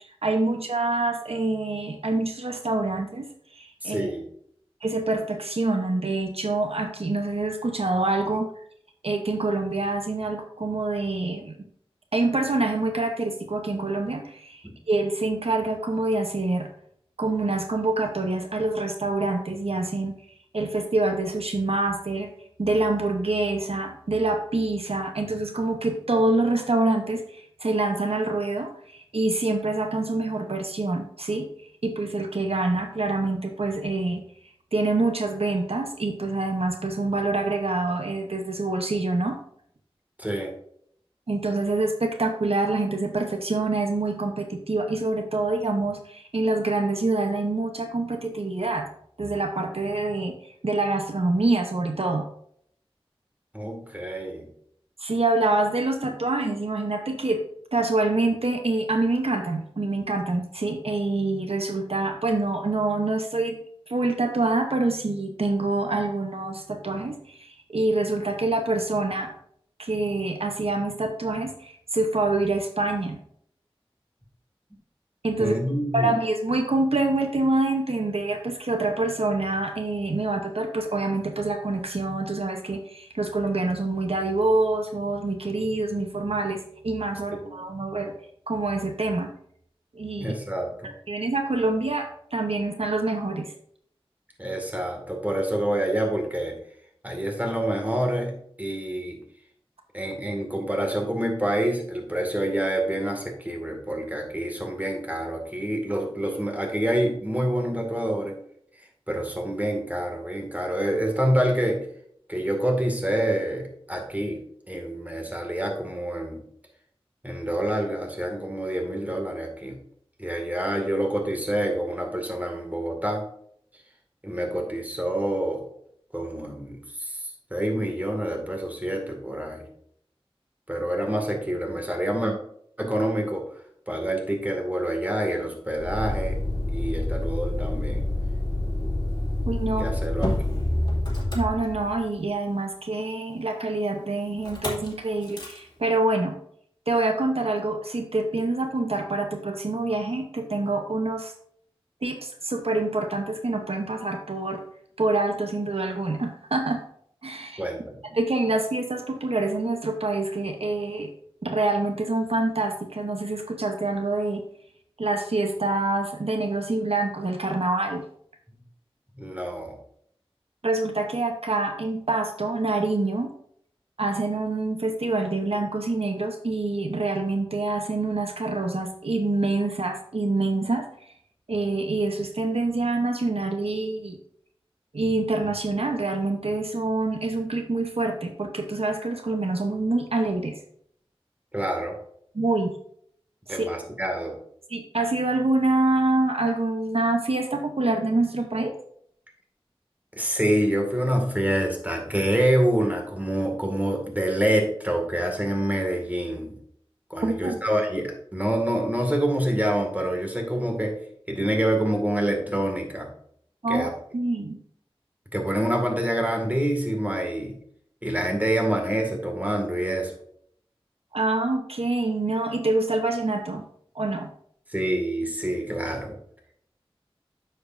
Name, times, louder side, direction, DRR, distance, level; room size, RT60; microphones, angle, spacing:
voice 1, 0.0-3.3 3.5-4.1 4.8-8.5 9.0-11.6 12.1-16.7 17.2-20.1 20.5-22.3 22.6-31.5 31.8-34.2 34.7-39.4 41.3-48.9 49.2-52.3 55.0-57.4 57.7-63.6 63.9-69.3 69.8-73.2 75.2-75.6 75.9-88.1 88.5-89.3 89.9-90.3 91.1-93.5 139.5-139.9 141.3-146.4 146.9-151.3 152.0-154.6 155.0-156.8 157.2-157.6 158.1-161.1 161.4-164.4 165.0-168.0 170.6-173.3 174.0-180.9 181.5-184.2 184.9-190.6 192.3-192.7 193.5-193.7 194.7-198.7 207.2-207.6 213.6-214.6 221.1-223.6 223.9-224.3, right 2 dB, 80° right, 4 dB, 0.9 m, -26 dB
voice 2, 3.8-4.3 14.6-14.7 40.2-40.6 53.5-54.5 75.4-76.1 87.4-87.5 90.2-90.9 94.4-96.6 97.0-99.2 99.9-108.4 109.1-111.9 112.3-116.4 117.2-119.8 120.2-123.2 124.2-125.7 126.1-129.7 130.7-132.4 132.8-133.4 133.9-136.4 136.7-138.0 139.8-140.3 157.6-158.0 168.5-168.6 169.2-169.8 191.5-192.0 193.5-194.4 200.1-206.6 207.1-211.0 211.3-213.1 213.7-213.9 215.3-217.5 218.0-220.1 224.7-226.2, right 1 dB, 15° right, 2 dB, 2.0 m, -27 dB
Motor vehicle (road), 135.8-142.2 144.4-144.9 145.2-145.6, left 1 dB, 45° left, 2.4 m, -27 dB
9.8 x 6.9 x 2.6 m, 0.66 s
wide cardioid pair, 50°, 10 cm